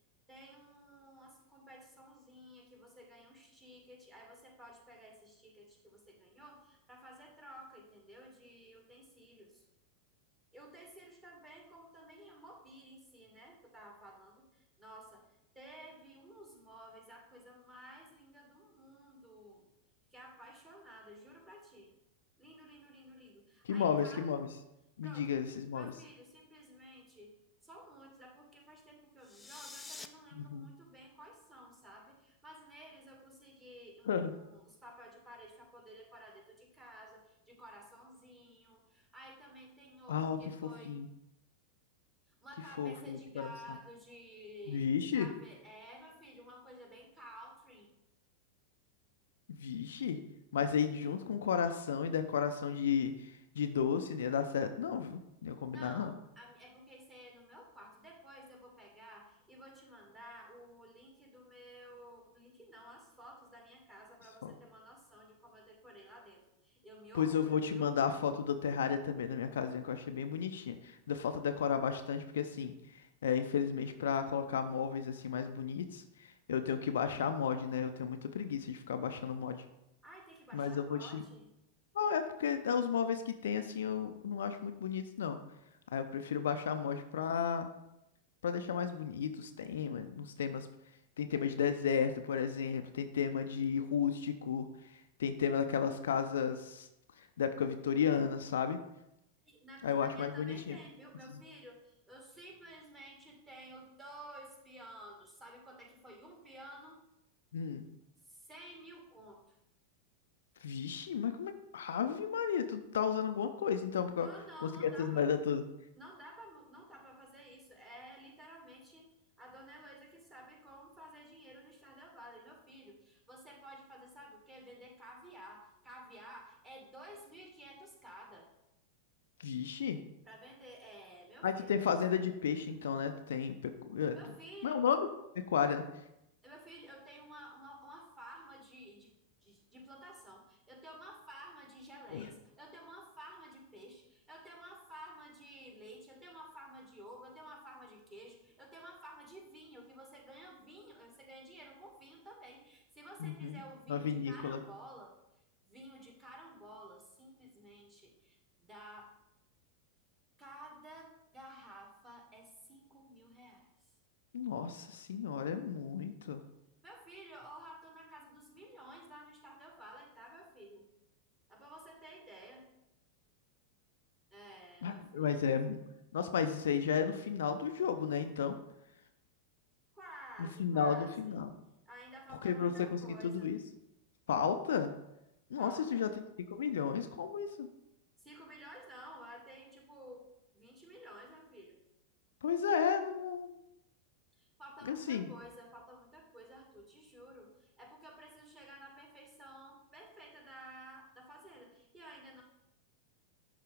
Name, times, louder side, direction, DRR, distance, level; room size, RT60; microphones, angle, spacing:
voice 1, 0.3-9.6 10.5-19.6 20.1-21.9 22.4-24.3 25.0-25.3 25.7-27.4 27.6-41.0 42.3-47.9 55.7-67.9 80.0-81.5 99.5-107.0 108.2-109.6 114.2-115.3 116.0-119.1 119.4-128.5 130.2-131.8 134.1-134.9 136.4-139.1 139.4-155.2 155.6-159.1 160.4-163.9 166.8-170.9 171.5-172.7 174.3-175.4 179.9-181.3 181.9-183.5 185.6-186.1 188.2-190.3 190.5-191.8 194.4-202.4, equal, 15° right, -1 dB, 2.0 m, -53 dB
voice 2, 23.7-24.5 25.0-25.9 30.3-30.7 34.1-34.3 40.1-41.1 42.8-43.5 44.7-45.3 49.5-50.2 50.5-56.1 64.4-64.5 67.1-72.7 73.2-76.0 76.5-79.6 80.5-81.2 81.9-85.4 85.9-87.7 88.4-90.7 91.2-94.7 95.2-96.9 97.4-98.8 99.8-100.8 101.3-101.4 107.5-107.8 110.6-114.3 114.6-115.6 129.4-130.0 131.4-134.2 134.6-135.1 135.4-135.8 142.1-142.3 153.2-153.6 153.9-154.6 164.3-166.4 174.8-175.8 176.1-178.5 180.4-181.5 182.4-183.6 184.3-184.9 185.5-186.1 186.5-187.7 192.4-193.5 194.8-195.3, left 7 dB, 65° left, 8 dB, 0.5 m, -33 dB
sound 1, 29.2-30.1, left 3 dB, 10° left, 0.5 m, -48 dB
11.0 x 3.7 x 3.5 m, 0.85 s
figure-of-eight pair, 90°, 0 cm